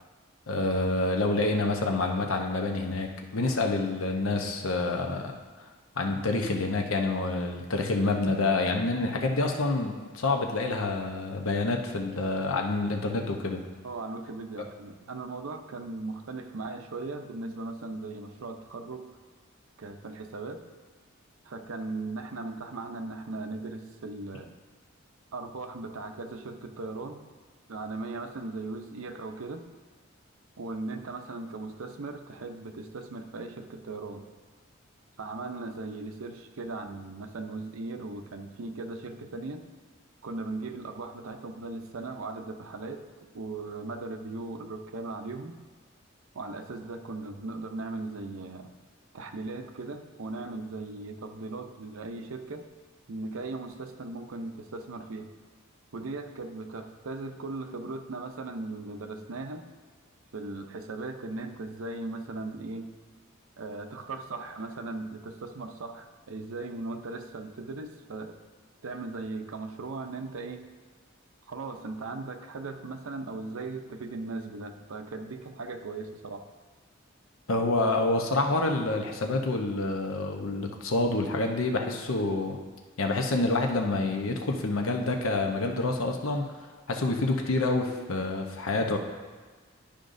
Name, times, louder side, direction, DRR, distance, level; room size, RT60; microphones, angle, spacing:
voice 1, 0.5-5.3 6.0-13.6 77.5-82.6 83.0-86.5 86.9-89.0, left 2 dB, 85° left, 3 dB, 0.8 m, -27 dB
voice 2, 13.8-19.1 19.8-20.6 21.4-24.5 25.3-27.2 27.7-29.7 30.6-34.3 35.2-39.6 40.2-43.1 43.3-45.6 46.3-48.7 49.1-52.7 53.1-55.3 55.9-59.7 60.3-62.9 63.6-68.4 68.8-70.7 71.5-76.4, right 3 dB, 85° right, 6 dB, 0.6 m, -38 dB
11.5 x 5.1 x 2.6 m, 1.4 s
head